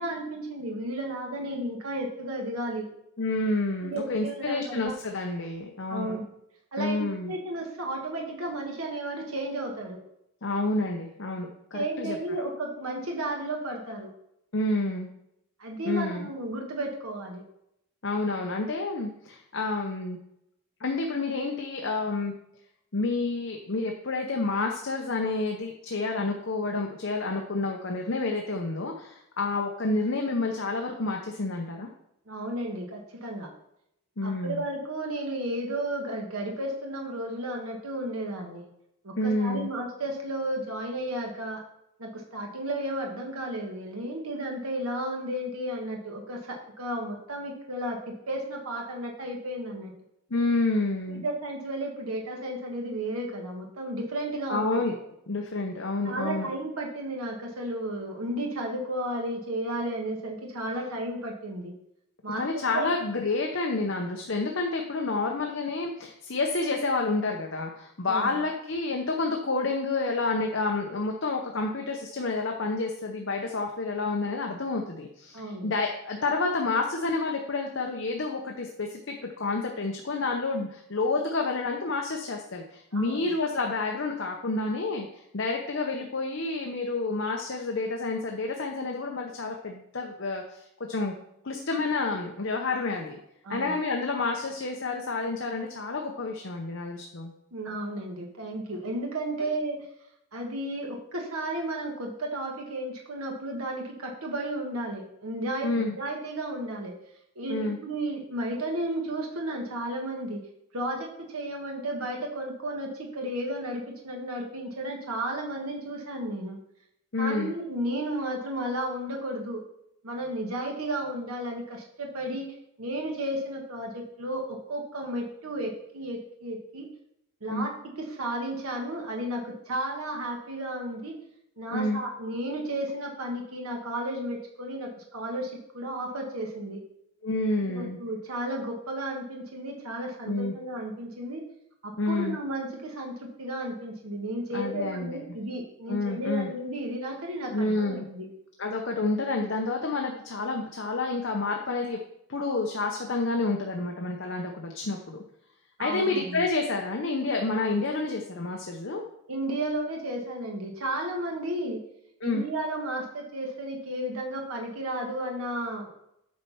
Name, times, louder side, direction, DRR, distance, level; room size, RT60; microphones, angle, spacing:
voice 1, 0.0-2.9 3.8-4.9 5.9-6.2 6.7-10.0 11.7-14.1 15.6-17.4 32.3-33.5 34.2-38.7 39.0-41.6 42.0-49.9 51.1-54.8 56.0-61.7 62.2-62.4 62.7-62.9 68.0-68.3 75.3-75.7 82.9-83.2 93.4-93.7 97.5-99.9 100.3-106.9 107.3-110.4 110.7-116.6 117.2-119.6 120.0-122.5 122.8-126.9 127.4-131.1 131.6-136.8 137.6-141.4 141.8-148.3 155.8-156.4 159.3-161.8 162.2-165.9, right 1 dB, 90° right, 0 dB, 1.5 m, -33 dB
voice 2, 3.2-6.2 6.8-7.3 10.4-12.2 14.5-15.1 15.8-16.3 18.0-20.2 20.8-22.3 22.9-31.9 34.2-34.6 39.2-39.7 50.3-51.2 54.5-55.0 55.3-56.5 62.4-91.1 91.4-93.2 93.5-97.3 105.6-105.9 107.5-107.8 117.1-117.5 127.5-127.7 131.7-132.0 137.2-138.0 140.3-140.5 142.0-142.4 144.5-145.2 145.9-146.5 147.5-148.0 148.6-152.0 152.3-155.2 155.8-159.0 162.2-162.4, left 3 dB, 60° left, 2 dB, 0.8 m, -29 dB
8.7 x 4.4 x 5.6 m, 0.78 s
head